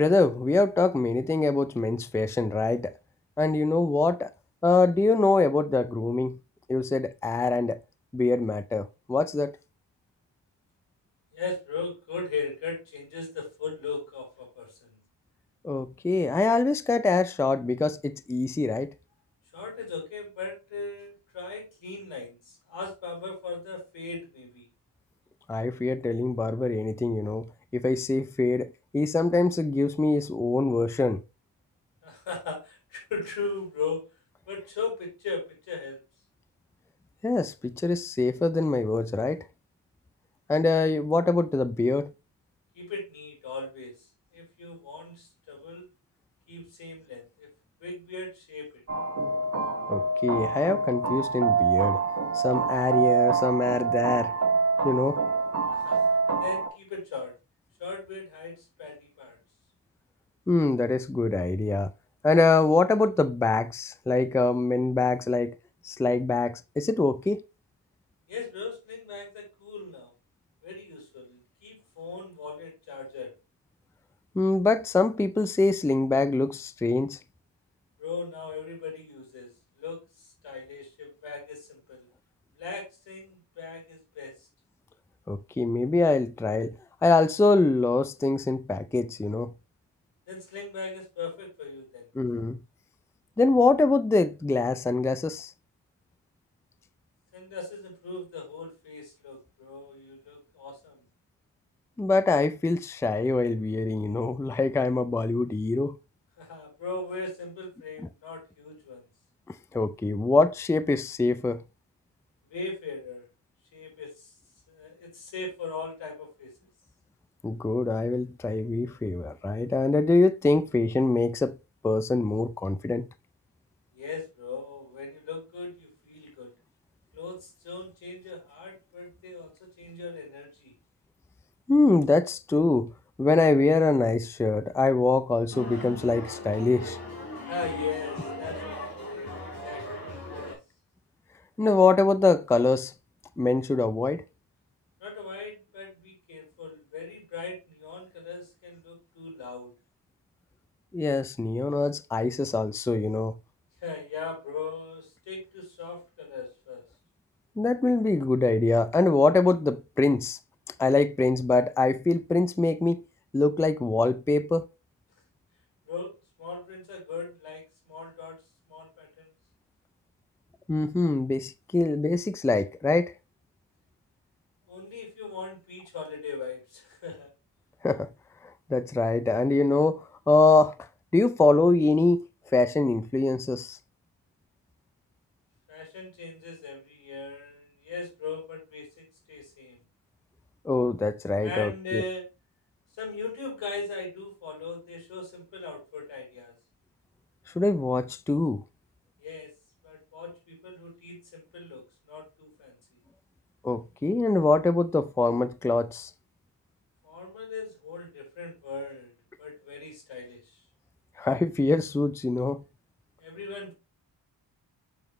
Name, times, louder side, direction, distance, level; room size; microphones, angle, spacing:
voice 1, 0.0-2.9 3.4-4.3 4.6-6.4 6.7-7.8 8.1-9.5 15.6-18.9 25.5-27.5 27.7-31.2 37.2-39.4 40.5-42.1 49.9-52.0 52.3-54.3 54.8-55.2 60.5-61.9 62.2-65.5 65.8-67.4 74.4-77.2 85.3-86.7 87.0-89.5 92.1-92.6 93.4-95.5 102.0-106.0 109.7-111.6 117.4-121.6 121.8-123.1 131.7-132.9 133.2-137.0 141.6-142.9 143.4-144.2 150.9-153.3 157.6-160.4 160.8-163.0 163.3-164.7 170.7-173.1 177.8-178.1 178.7-180.8 181.1-182.2 182.5-183.8 190.6-192.0 197.6-198.6 203.6-206.1 211.2-212.6, left 3 dB, 5° left, 0.3 m, -24 dB
voice 2, 11.3-14.9 19.5-24.7 32.0-34.0 34.5-36.0 42.7-44.1 44.3-45.9 46.5-47.5 47.8-48.8 55.6-57.3 57.8-59.4 68.3-70.1 70.6-73.3 78.0-82.1 82.6-84.3 90.3-92.0 97.3-101.0 106.4-109.0 112.5-113.3 113.7-114.3 114.7-116.5 123.9-126.5 127.1-130.7 137.5-140.6 145.0-149.7 153.8-156.8 165.9-166.1 166.4-168.4 168.7-169.3 174.7-177.3 185.7-189.8 191.4-192.3 193.0-196.5 199.2-199.5 199.8-202.7 207.0-209.1 209.4-210.6 213.2-213.7, left 4 dB, 90° left, 3.7 m, -38 dB
sound 1, 48.9-56.7, right 5 dB, 40° right, 1.6 m, -25 dB
sound 2, 135.5-140.5, left 1 dB, 60° left, 4.7 m, -38 dB
7.2 x 6.0 x 3.0 m
cardioid pair, 85°, 43 cm